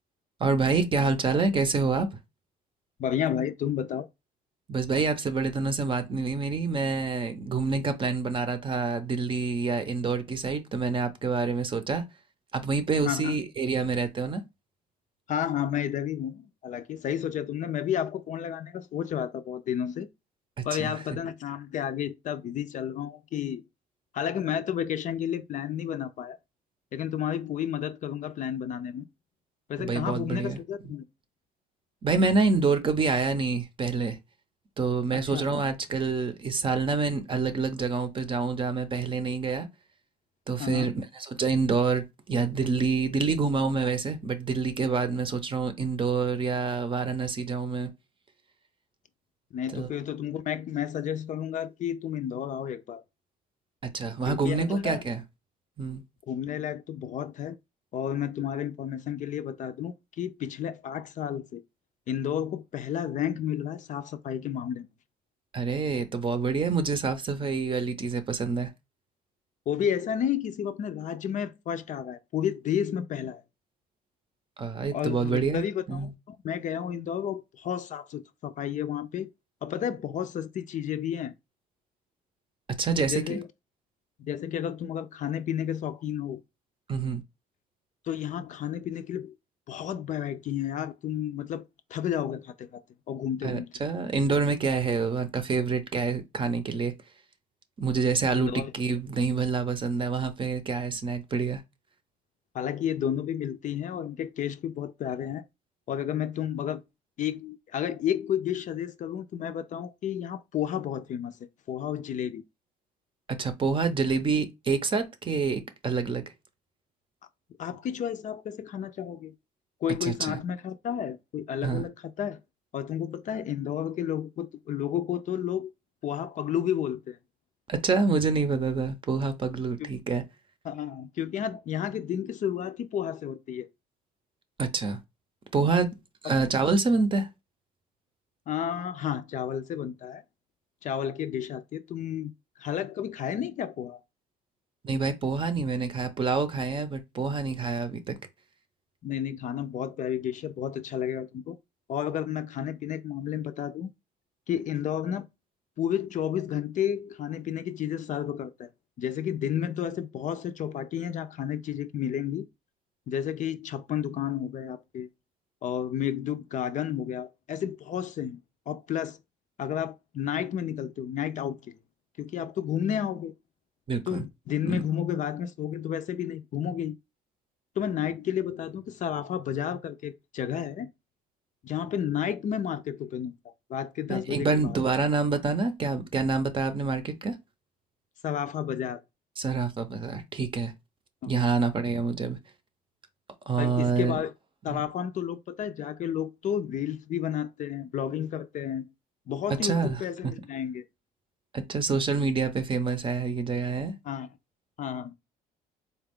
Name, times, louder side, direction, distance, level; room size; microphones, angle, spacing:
voice 1, 0.4-2.1 4.7-12.0 12.5-14.4 20.6-20.9 29.8-30.6 30.8-30.9 32.0-34.2 34.8-39.7 40.5-47.9 49.7-49.9 53.8-55.2 55.8-56.0 65.5-68.7 74.6-76.1 82.8-83.4 86.9-87.2 93.4-96.9 97.8-101.6 113.3-116.2 120.0-120.4 121.6-121.8 127.7-130.2 134.6-135.0 135.5-135.9 136.2-137.3 144.8-148.2 173.9-174.2 174.6-174.8 184.1-187.3 189.4-190.7 191.3-192.4 193.5-194.2 194.7-194.8 199.6-200.3 201.5-203.9, right 4 dB, 30° right, 0.7 m, -27 dB
voice 2, 3.0-4.1 13.1-13.4 15.3-20.1 20.6-23.6 24.1-26.4 26.9-29.1 29.7-31.0 35.1-35.4 40.6-40.9 49.5-53.0 54.3-55.0 56.3-57.6 57.9-61.6 62.1-64.9 69.7-73.4 74.9-79.3 79.6-81.3 83.0-83.5 84.2-86.4 88.0-89.3 89.7-91.6 91.9-92.8 93.1-93.7 98.3-98.7 102.5-105.4 105.9-106.8 107.2-112.4 117.6-119.3 119.8-122.4 122.7-125.7 126.0-127.2 129.8-129.9 130.6-133.7 138.5-140.2 140.8-144.0 149.0-151.6 151.9-153.9 154.5-155.3 155.8-158.7 159.0-162.5 163.1-165.1 165.6-168.4 168.7-169.2 169.6-171.8 172.2-173.3 174.1-177.0 177.8-180.9 181.6-184.8 188.2-189.0 191.3-191.4 193.6-194.3 194.6-198.9 199.3-200.8 204.0-204.3 204.8-205.1, left 9 dB, 50° left, 0.4 m, -31 dB
4.1 x 2.3 x 3.6 m
cardioid pair, 110°, 17 cm